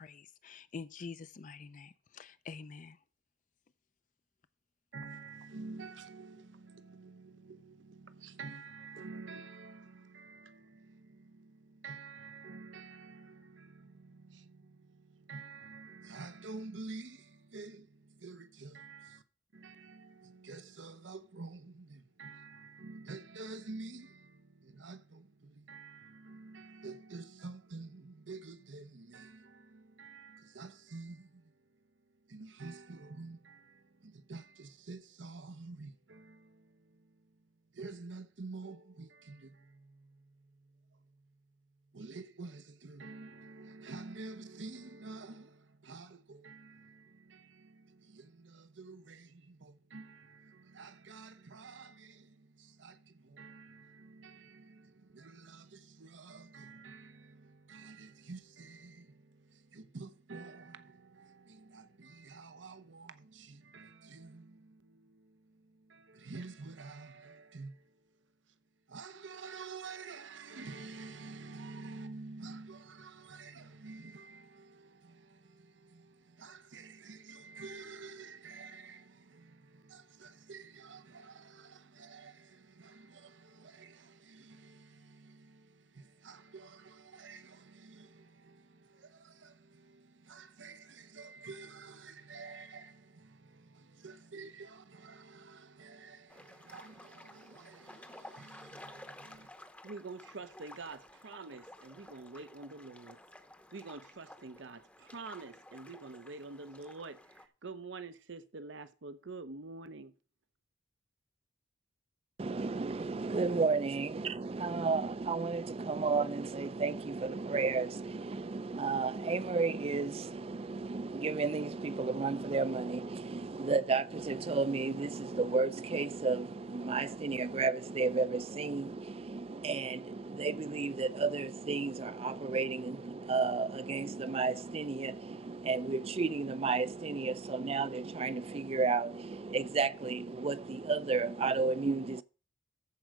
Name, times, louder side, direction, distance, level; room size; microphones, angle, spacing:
voice 1, 0.0-3.0, left 5 dB, 45° left, 0.4 m, -47 dB
voice 2, 4.9-19.2 19.5-31.8 32.3-37.4 37.7-41.4 41.9-68.1 68.9-99.5 99.8-103.2 103.7-110.1, right 3 dB, 80° right, 0.8 m, -49 dB
sound 1, 96.3-107.5, left 1 dB, 5° left, 0.8 m, -54 dB
voice 3, 112.4-142.2, right 4 dB, 30° right, 0.4 m, -32 dB
14.0 x 4.7 x 6.3 m
head